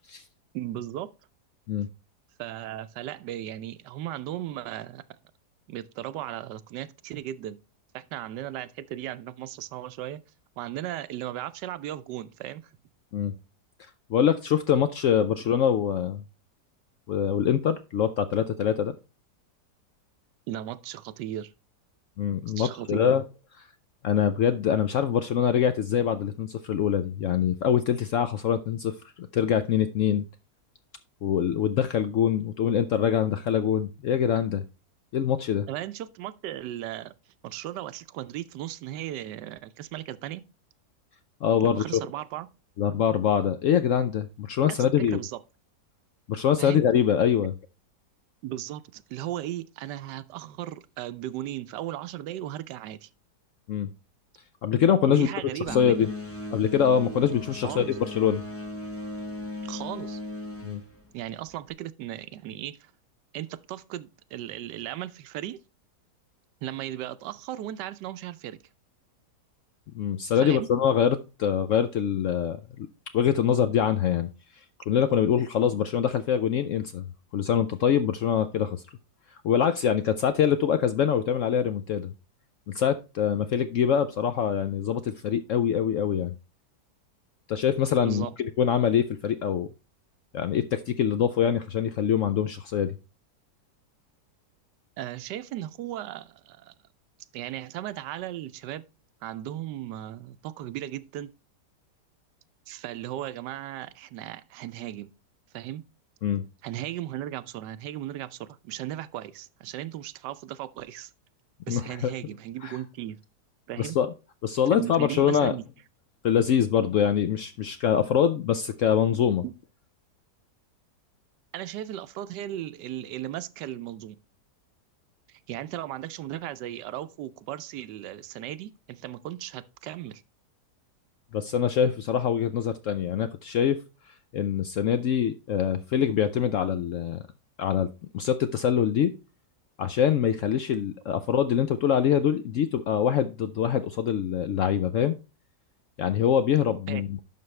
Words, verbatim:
بالظبط. مم. ف... فلا ب- يعني هم عندهم آه، بيتدربوا على تقنيات كتيرة جدا. فاحنا عندنا لا، الحتة دي عندنا في مصر صعبة شوية. وعندنا اللي ما بيعرفش يلعب يقف جون، فاهم. مم. بقول لك، شفت ماتش برشلونة و... و... والانتر اللي هو بتاع ثلاثة ثلاثة ده؟ ده ماتش خطير. مم. ماتش الماتش خطير. ده، انا بجد انا مش عارف برشلونة رجعت ازاي بعد ال اتنين صفر الاولى دي. يعني في اول تلت ساعة خسارة اتنين صفر، ترجع اتنين اتنين و- وتدخل جون، وتقوم الانتر راجع مدخله جون. ايه يا جدعان ده؟ ايه الماتش ده؟ طب انت شفت ماتش ال- برشلونة واتلتيكو مدريد في نص نهائي كأس ملك اسبانيا اه لما برضه خلص شفت. أربعة أربعة؟ ال اربعة اربعة ده ايه يا جدعان ده؟ برشلونة نفس السنة الفكرة دي بالظبط. برشلونة السنة دي فاهم. غريبة، ايوه. بالظبط، اللي هو ايه، انا هتأخر آه، بجونين في اول عشر دقايق وهرجع عادي. مم. قبل كده ما كناش ودي بنشوف حاجة غريبة الشخصية دي. عندنا قبل كده اه ما كناش بنشوف الشخصية دي في خالص. برشلونة. خالص. مم. يعني اصلا فكرة ان يعني ايه، انت بتفقد ال ال الامل في الفريق لما يبقى اتأخر وانت عارف ان هو مش هيعرف يرجع. مم. السنة دي فاهم. برشلونة غيرت غيرت ال- وجهة النظر دي عنها يعني. كلنا كنا بنقول خلاص برشلونة دخل فيها جونين انسى، كل سنة وانت طيب، برشلونة كده خسر. وبالعكس يعني كانت ساعات هي اللي بتبقى كسبانة وبتعمل عليها ريمونتادا. من ساعة ما فيليك جه بقى بصراحة، يعني ظبط الفريق قوي قوي قوي يعني. انت شايف مثلا بالظبط. ممكن يكون عمل ايه في الفريق، او يعني ايه التكتيك اللي ضافه يعني عشان يخليهم عندهم الشخصية دي؟ آه شايف ان هو آه، يعني اعتمد على الشباب. عندهم آه، طاقة كبيرة جدا. فاللي هو يا جماعة احنا هنهاجم. فاهم. امم. هنهاجم وهنرجع بسرعة، هنهاجم ونرجع بسرعة، مش هندافع كويس عشان انتوا مش هتعرفوا تدافعوا كويس. بس هنهاجم هنجيب جون كتير. بس فاهم. بس والله دفاع فالمدربين برشلونة مثلا. في اللذيذ برضو يعني، مش مش كأفراد بس كمنظومة. انا شايف الافراد هي ال- ال- اللي ماسكة المنظومة. يعني انت لو ما عندكش مدافع زي اراوخو وكوبارسي ال- السنة دي انت ما كنتش هتكمل. بس انا شايف بصراحة وجهة نظر تانية. يعني انا كنت شايف ان السنة دي آه، فيليك بيعتمد على ال- على مصيدة التسلل دي، عشان ما يخليش الافراد اللي انت بتقول عليها دول دي تبقى واحد ضد واحد قصاد اللعيبة، فاهم؟ يعني هو بيهرب من فاهم.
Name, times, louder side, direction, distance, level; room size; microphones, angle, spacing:
voice 1, 0.5-1.1 2.4-5.0 5.7-7.6 7.9-10.2 10.6-12.7 20.5-21.5 22.6-23.1 35.7-37.1 37.4-40.4 41.6-42.5 44.6-45.4 46.6-46.8 48.4-53.1 55.1-56.1 57.6-57.9 59.6-60.2 61.1-62.9 63.3-65.6 66.6-68.6 70.4-70.7 88.0-88.3 95.0-96.7 97.3-98.8 99.2-101.3 102.7-105.1 105.5-105.8 106.6-111.1 111.7-113.2 113.7-114.0 114.7-115.6 119.4-119.5 121.5-124.2 125.3-130.2 146.9-147.0, right 13 dB, 85° right, 1.2 m, -36 dB
voice 2, 14.1-16.2 17.1-18.9 22.2-23.2 23.6-23.7 24.0-30.2 31.2-34.6 35.1-35.7 41.4-42.0 42.8-45.2 46.3-47.5 53.7-53.9 54.6-55.3 55.7-56.1 56.5-58.4 60.6-60.8 69.9-72.9 73.1-74.3 74.9-77.1 77.3-78.8 79.4-82.1 82.7-86.3 87.5-89.7 90.3-92.9 106.2-106.4 111.7-112.1 112.6-112.8 113.8-114.1 114.4-115.5 116.2-119.4 131.3-133.8 134.3-137.2 137.6-137.9 138.1-139.1 139.8-145.2 146.0-147.2, left 8 dB, 75° left, 0.7 m, -24 dB
sound 1, 55.7-61.7, left 1 dB, 10° left, 0.7 m, -37 dB
11.0 x 6.0 x 3.2 m
omnidirectional pair, 1.8 m